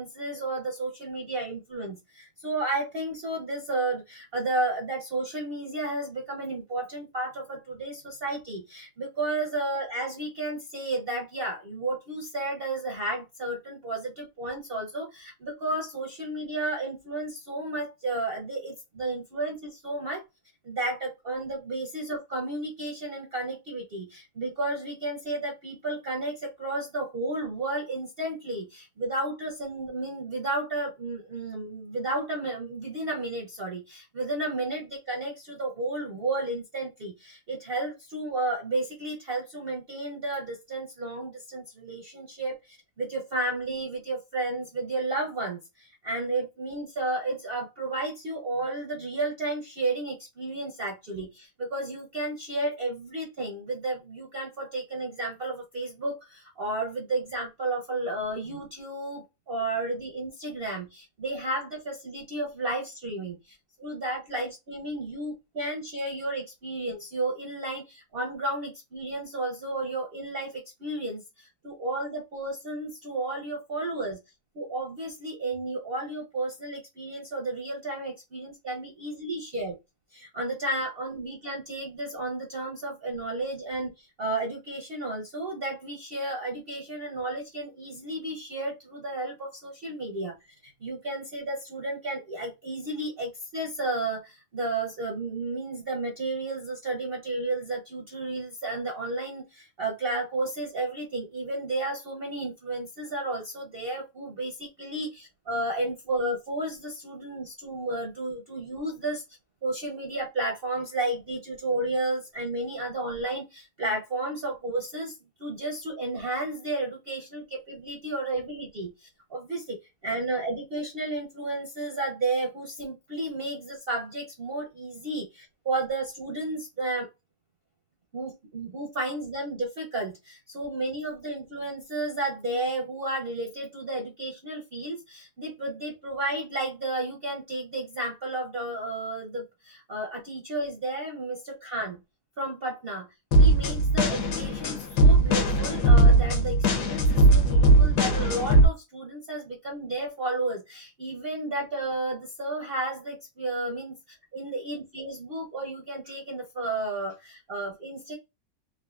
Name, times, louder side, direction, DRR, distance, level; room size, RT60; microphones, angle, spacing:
voice 1, 0.0-20.2 20.6-74.2 74.5-79.8 80.1-90.3 90.6-109.2 109.6-127.1 128.1-142.0 142.4-143.1 143.4-158.2, right 2 dB, 55° right, 0 dB, 0.6 m, -32 dB
sound 1, 143.3-148.7, right 2 dB, 75° left, 1.3 m, -19 dB
3.3 x 2.4 x 2.4 m, 0.23 s
omnidirectional pair, 1.7 m